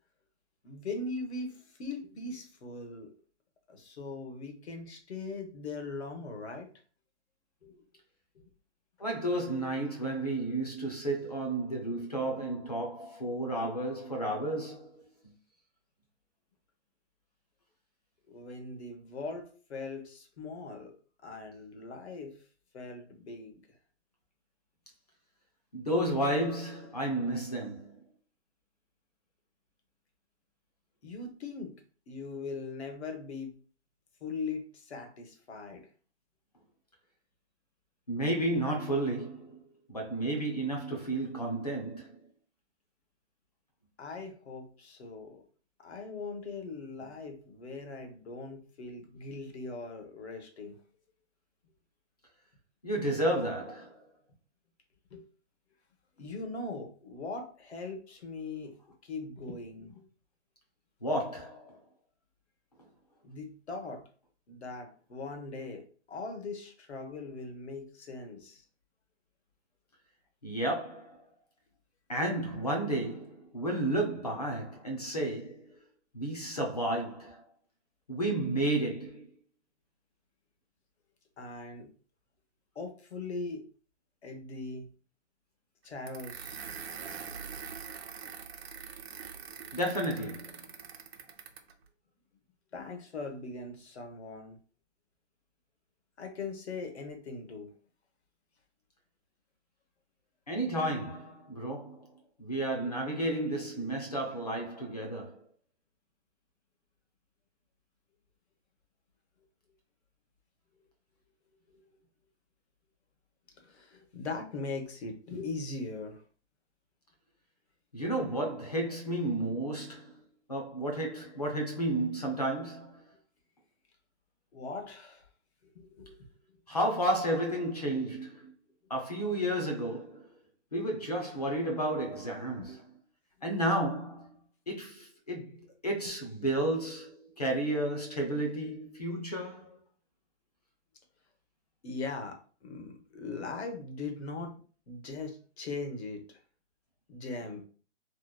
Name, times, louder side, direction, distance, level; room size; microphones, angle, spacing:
voice 1, 0.6-3.1 3.7-6.7 7.6-7.8 18.3-20.9 21.2-22.4 22.7-23.6 31.0-33.6 34.2-35.9 44.0-45.4 45.8-50.8 55.1-55.2 56.2-58.8 59.0-60.0 63.2-64.0 64.5-68.6 81.4-81.9 82.8-83.6 84.2-84.9 85.8-86.6 92.7-94.6 96.2-97.7 111.7-111.8 113.6-116.2 124.5-125.3 125.7-126.3 132.6-132.8 141.8-144.5 144.9-146.2 147.1-147.6, left 3 dB, 65° left, 0.8 m, -40 dB
voice 2, 9.0-15.1 25.7-28.0 38.1-39.6 39.9-42.2 52.8-53.9 61.0-61.8 70.4-71.2 72.1-75.7 76.1-77.4 78.1-79.3 89.7-90.7 100.5-102.1 102.4-105.4 117.9-120.1 120.5-123.0 126.7-128.5 128.9-130.3 130.7-132.8 133.4-134.3 134.7-139.8, right 1 dB, 35° left, 0.5 m, -32 dB
sound 1, 86.1-91.7, right 7 dB, 60° right, 0.4 m, -44 dB
2.8 x 2.1 x 2.2 m
hypercardioid pair, 175°, 36 cm